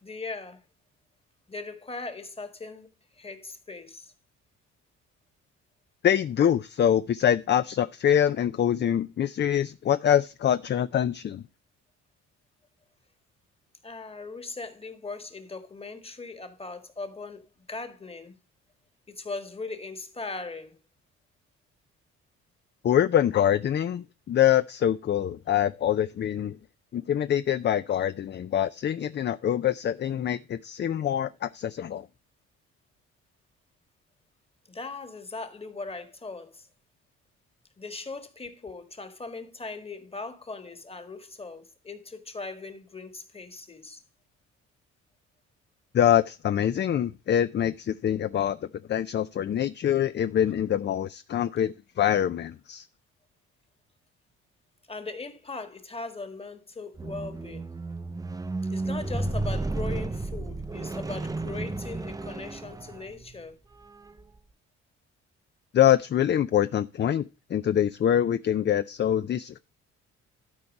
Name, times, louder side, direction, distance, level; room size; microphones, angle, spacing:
voice 1, 0.0-0.6 1.5-4.1 13.8-18.4 19.1-20.8 34.6-36.7 37.8-44.0 54.9-57.7 58.7-63.6, left 3 dB, 20° left, 1.5 m, -39 dB
voice 2, 6.0-11.4 22.8-26.6 26.9-32.1 45.9-48.6 48.9-52.9 65.7-69.6, left 10 dB, 40° left, 0.4 m, -25 dB
Squeak, 57.0-63.3 64.1-64.2, right 2 dB, 10° right, 0.6 m, -32 dB
12.5 x 4.6 x 5.3 m
cardioid pair, 90°, 30 cm